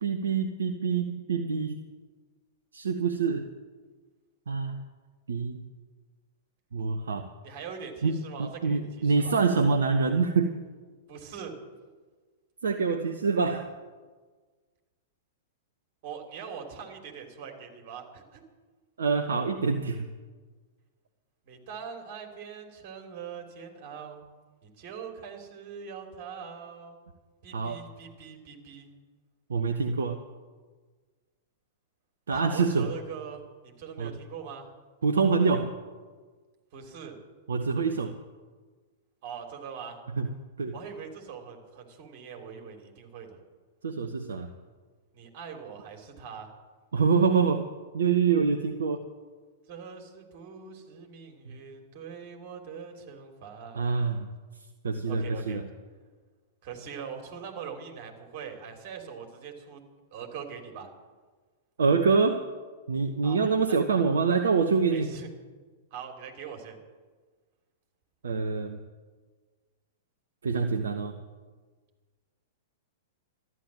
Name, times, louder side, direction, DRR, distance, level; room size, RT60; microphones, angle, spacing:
voice 1, 0.0-1.8 2.7-3.5 4.5-4.8 5.3-5.7 6.7-7.2 8.0-10.5 12.6-13.7 19.0-20.1 27.5-27.8 29.5-30.2 32.3-32.9 34.0-34.1 35.0-35.7 37.5-38.1 40.2-40.3 40.6-40.7 43.8-44.5 46.9-47.7 47.9-49.0 53.7-54.3 54.8-55.6 61.8-62.4 62.9-65.1 68.2-68.8 70.4-71.2, right 5 dB, 70° right, 5 dB, 1.0 m, -26 dB
voice 2, 7.4-9.4 11.1-11.6 16.0-18.4 21.5-24.2 24.6-27.0 27.4-28.9 32.3-34.7 36.7-37.2 39.2-40.0 40.7-43.4 45.1-46.5 49.7-53.8 55.1-55.6 56.6-59.8 60.1-60.9 63.2-63.8 64.9-65.3 65.9-66.8, right 6 dB, 45° right, 4 dB, 3.2 m, -42 dB
13.5 x 11.0 x 7.6 m, 1.4 s
figure-of-eight pair, 100°, 0 cm